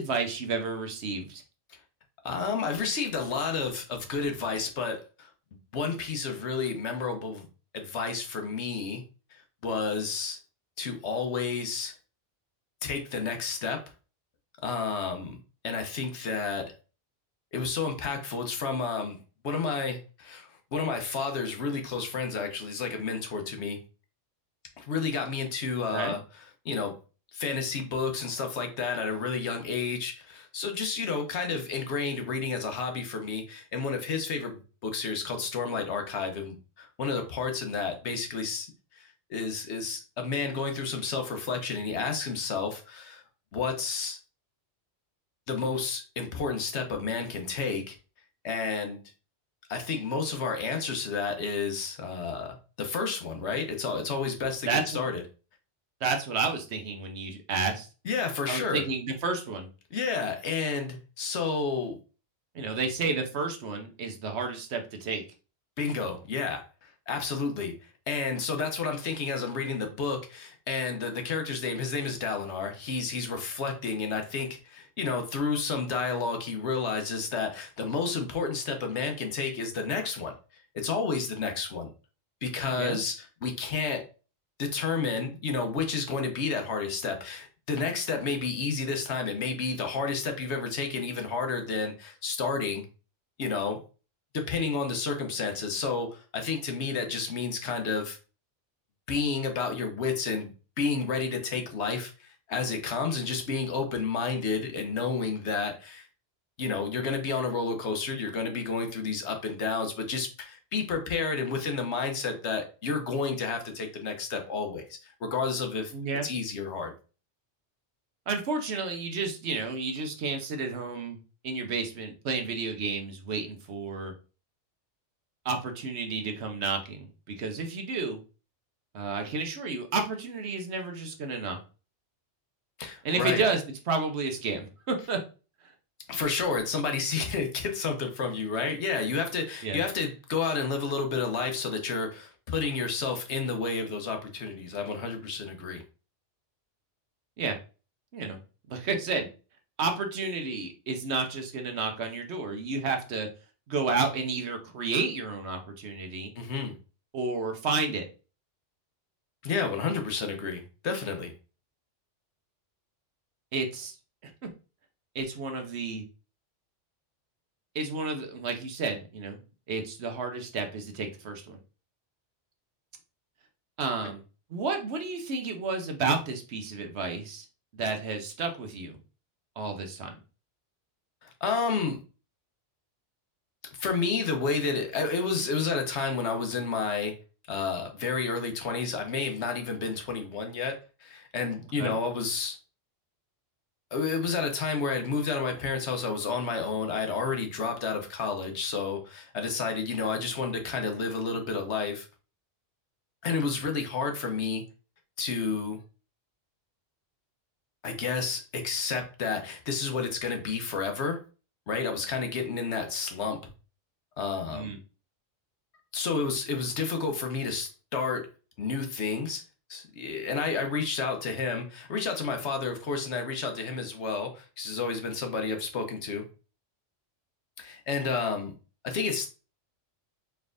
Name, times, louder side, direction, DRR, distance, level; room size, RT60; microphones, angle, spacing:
voice 1, 0.0-1.4 25.9-26.2 54.7-55.0 56.0-57.9 58.5-59.7 62.5-65.2 82.7-83.0 115.9-116.3 118.3-121.2 121.4-124.1 125.4-128.2 128.9-131.6 133.0-135.2 139.6-139.8 147.4-147.6 148.1-148.4 148.7-149.3 149.8-153.3 153.7-156.3 157.1-158.1 163.5-164.0 164.2-164.3 165.1-166.0 167.7-169.4 169.7-171.6 173.8-174.2 174.5-177.5 177.7-179.0 179.6-180.2 191.8-191.9 214.5-214.8, right 4 dB, 70° right, 5 dB, 1.0 m, -31 dB
voice 2, 2.2-5.3 5.7-7.5 7.7-9.0 9.3-10.4 10.8-11.9 12.8-13.8 14.6-15.4 15.6-16.7 17.5-19.2 19.4-23.8 24.8-26.2 26.6-26.9 27.3-38.7 38.9-43.2 43.5-44.2 45.5-48.0 48.4-49.0 49.7-55.2 58.0-58.8 59.9-62.0 65.8-67.7 68.1-80.3 80.7-81.9 82.4-84.0 84.6-92.8 93.4-93.8 94.3-98.2 99.1-106.1 106.6-115.9 116.2-116.9 132.8-133.4 136.1-145.8 156.4-156.7 159.4-161.3 181.2-182.0 183.8-187.1 187.5-192.6 193.9-202.1 203.2-204.6 205.2-205.8 207.8-211.2 211.7-213.4 214.2-214.7 215.9-218.3 218.6-219.4 219.7-226.2 227.6-228.5 228.8-229.3, left 5 dB, 70° left, 5 dB, 1.1 m, -31 dB
4.3 x 3.4 x 2.5 m, 0.33 s
omnidirectional pair, 1.2 m